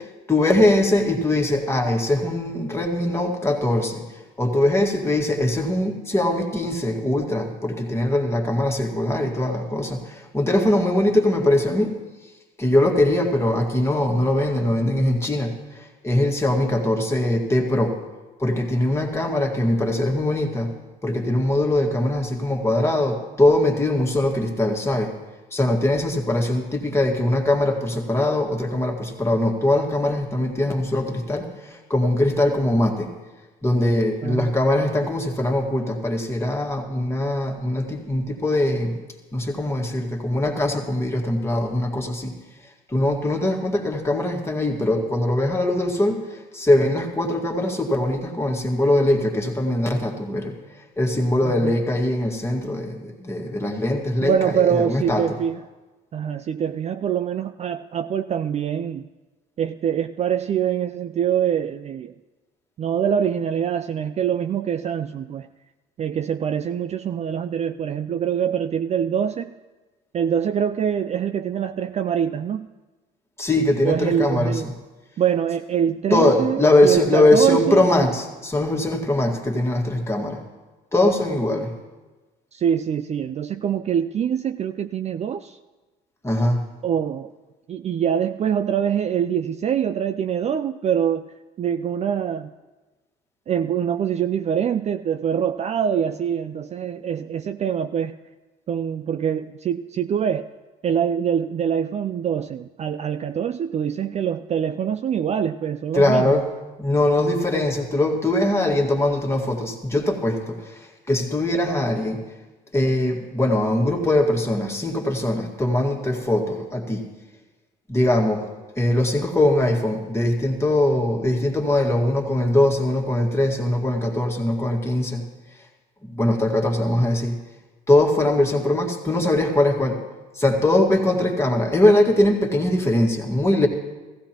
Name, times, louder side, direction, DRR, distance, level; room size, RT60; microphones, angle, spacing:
voice 1, 0.3-12.0 12.6-18.0 18.4-20.7 21.0-25.1 25.5-33.1 33.6-39.0 39.3-42.3 42.9-50.5 51.0-55.2 73.4-74.7 76.1-80.4 80.9-81.7 86.2-86.6 105.9-106.5 106.8-112.2 112.7-117.1 117.9-118.5 118.8-125.2 126.0-127.4 127.9-130.0 130.4-133.7, left 1 dB, 15° left, 1 dB, 1.9 m, -21 dB
voice 2, 51.4-51.7 54.2-55.6 56.1-59.1 59.6-62.1 62.8-65.5 66.0-69.5 70.1-72.7 73.8-74.7 75.2-77.8 82.5-85.6 86.8-87.3 87.7-91.3 91.6-92.5 93.5-98.2 98.7-100.5 100.8-106.4, right 8 dB, 35° right, 9 dB, 0.4 m, -24 dB
16.0 x 15.0 x 3.0 m, 1.2 s
supercardioid pair, 80°, 19 cm